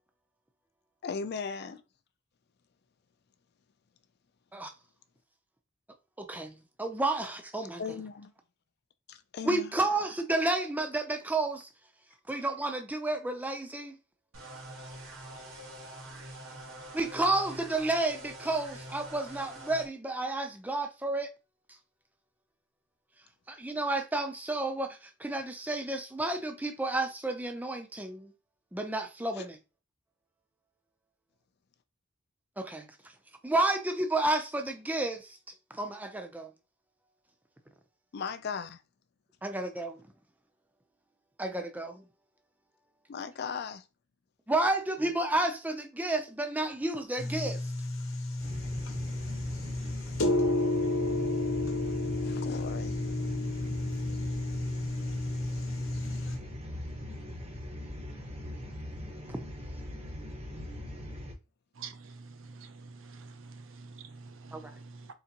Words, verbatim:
Amen. Uh, okay. Uh, why? Oh my God. Amen. We Amen. cause the delay mother, because we don't want to do it. We're lazy. We cause the delay because I was not ready, but I asked God for it. Uh, You know, I found so, uh, can I just say this? Why do people ask for the anointing, but not flow in it? Okay. Why do people ask for the gift? Oh my, I gotta go. My God. I gotta go. I gotta go. My God. Why do people ask for the gift, but not use their gift? Glory. All right.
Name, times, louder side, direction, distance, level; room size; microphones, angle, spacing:
voice 1, 1.0-1.8 7.8-8.3 9.1-9.7 15.4-15.5 29.3-29.5 38.1-38.8 43.1-43.9 52.2-53.0, left 5 dB, 50° left, 0.4 m, -37 dB
voice 2, 6.2-8.0 9.4-11.7 12.3-14.0 16.9-21.3 23.5-28.3 28.7-29.6 32.6-32.9 33.4-35.4 35.7-36.5 39.4-40.0 41.4-42.0 44.5-47.7 59.3-59.4 64.5-64.7, right 2 dB, 10° right, 0.5 m, -31 dB
sound 1, 14.3-19.9, right 1 dB, 85° right, 1.5 m, -45 dB
sound 2, 47.2-56.4, left 2 dB, 75° left, 0.9 m, -31 dB
sound 3, 48.4-61.3, left 1 dB, 30° right, 0.9 m, -41 dB
voice 3, 61.8-65.1, right 4 dB, 70° right, 0.6 m, -47 dB
3.9 x 3.3 x 2.9 m
head